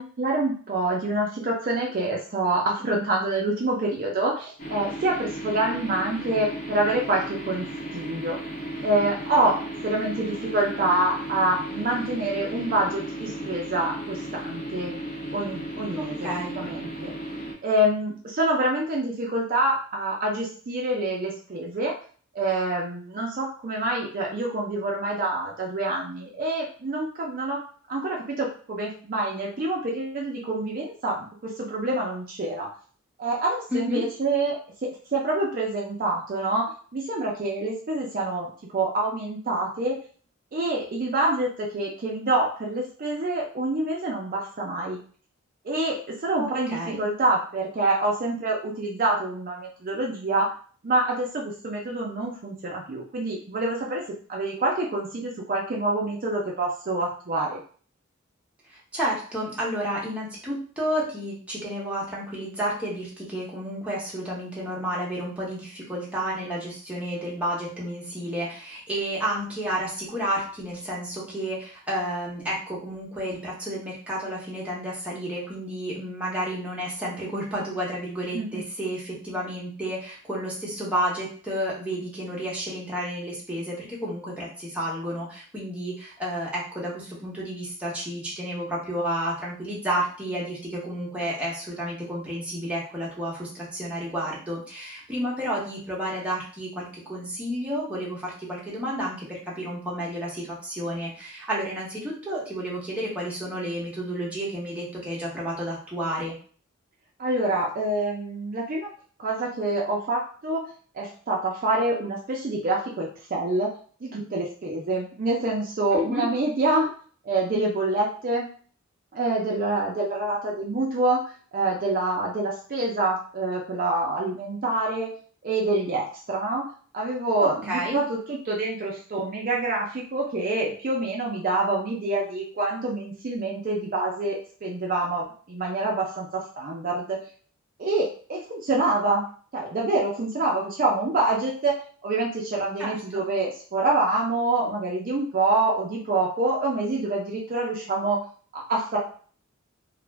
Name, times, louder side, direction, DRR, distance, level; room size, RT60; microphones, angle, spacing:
voice 1, 0.0-7.7 7.9-8.4 8.8-15.0 15.3-16.2 16.6-17.1 17.6-21.9 22.3-27.6 27.9-32.7 33.2-40.0 40.5-45.0 45.7-50.5 50.8-54.0 54.3-57.6 78.3-78.6 107.2-108.9 109.2-110.7 110.9-113.7 114.0-116.9 117.2-118.5 119.1-121.2 121.5-125.1 125.4-126.7 126.9-137.2 137.8-139.3 139.5-141.8 142.0-148.2 148.5-149.0, right 2 dB, 40° right, -2 dB, 0.4 m, -26 dB
sound 1, 4.6-17.5, right 1 dB, 40° left, 0.6 m, -35 dB
voice 2, 15.9-16.5 33.7-34.0 46.4-47.0 58.7-106.3 115.9-116.3 127.4-128.0 142.8-143.2, equal, 5° right, -6 dB, 0.8 m, -31 dB
2.4 x 2.1 x 3.2 m, 0.43 s
head